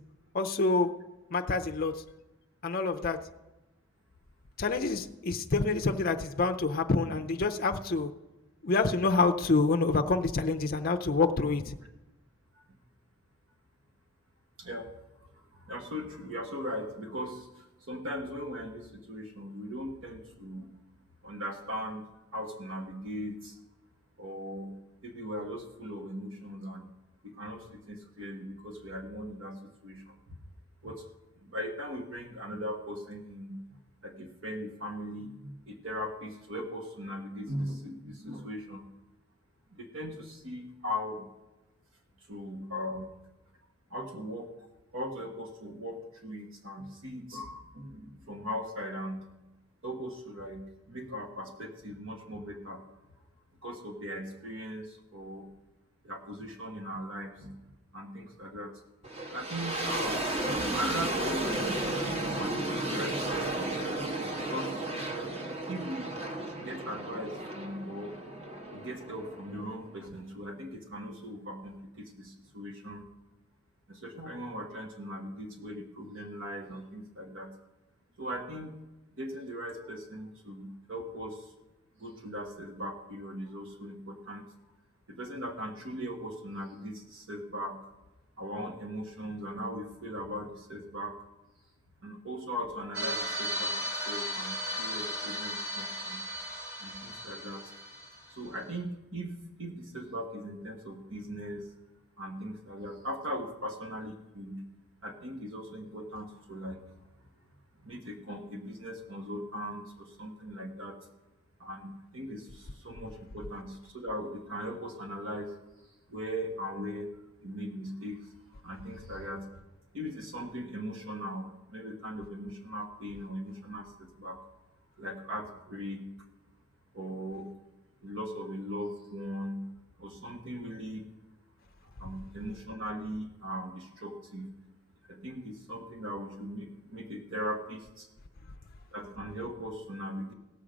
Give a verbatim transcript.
also matters a lot and all of that. Challenges is, is definitely something that is bound to happen, and they just have to. We have to know how to you know, overcome these challenges and how to walk through it. Yeah, you are so true. You are so right because sometimes when we're in this situation, we don't tend to understand how to navigate, or maybe we are just full of emotions and we cannot see things clearly because we are the one in that situation. But by the time we bring another person in, like a friend, a family, a therapist, to help us to navigate this, this situation, they tend to see how to um, how to walk, how to help us to walk through it and see it from outside and help us to like make our perspective much more better because of their experience or their position in our lives and things like that. I think um, another thing is particularly said because if we get advice from or we get help from the wrong person too, I think it can also overcomplicate the situation, especially when we're trying to navigate where the problem lies and things like that. So I think getting the right person to help us go through that setback period is also important. The person that can truly help us to navigate the setback, our own emotions and how we feel about the setback, and also how to analyze the setback itself and see where the problem comes from and things like that. So I think if if the setback is in terms of business and things like that, after we've personally healed, I think it's also important to like meet a, con- a business consultant or something like that. And I think it's so much important so that they can help us analyze where and where we made mistakes and things like that. If it is something emotional, maybe kind of emotional pain or emotional setback, like heartbreak or loss of a loved one or something really um, emotionally um, destructive. I think it's something that we should make, make a therapist that can help us to navigate.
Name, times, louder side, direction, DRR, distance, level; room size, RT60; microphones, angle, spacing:
voice 1, 0.3-0.9 1.3-1.9 2.6-3.2 4.6-8.1 8.6-11.7, left 3 dB, 40° left, 5 dB, 0.5 m, -27 dB
voice 2, 14.6-14.9 15.5-20.7 21.2-22.1 22.3-23.6 24.2-26.9 27.2-30.1 30.8-31.0 31.4-33.6 34.0-38.9 39.7-41.3 42.3-43.1 43.9-44.5 44.9-49.2 49.8-52.8 53.6-55.5 56.0-57.6 57.9-58.7 59.3-62.0 62.4-63.7 64.4-64.9 65.7-66.2 66.6-68.2 68.7-73.0 73.9-77.5 78.2-78.7 79.2-81.4 82.0-84.4 85.1-87.8 88.4-91.1 92.0-96.2 96.8-97.6 98.4-101.6 102.2-104.6 105.0-106.8 107.8-111.0 111.6-115.5 116.1-117.1 117.4-118.3 118.6-119.5 119.9-124.4 125.0-126.1 126.9-127.5 128.0-129.7 130.0-131.1 132.0-134.5 135.1-138.1 138.9-140.3, equal, 60° right, 3 dB, 1.3 m, -39 dB
sound 1, 59.0-70.0, right 1 dB, 25° right, 1.3 m, -34 dB
sound 2, 92.9-98.5, equal, 10° right, 2.5 m, -35 dB
17.0 x 7.2 x 5.1 m, 1.0 s
head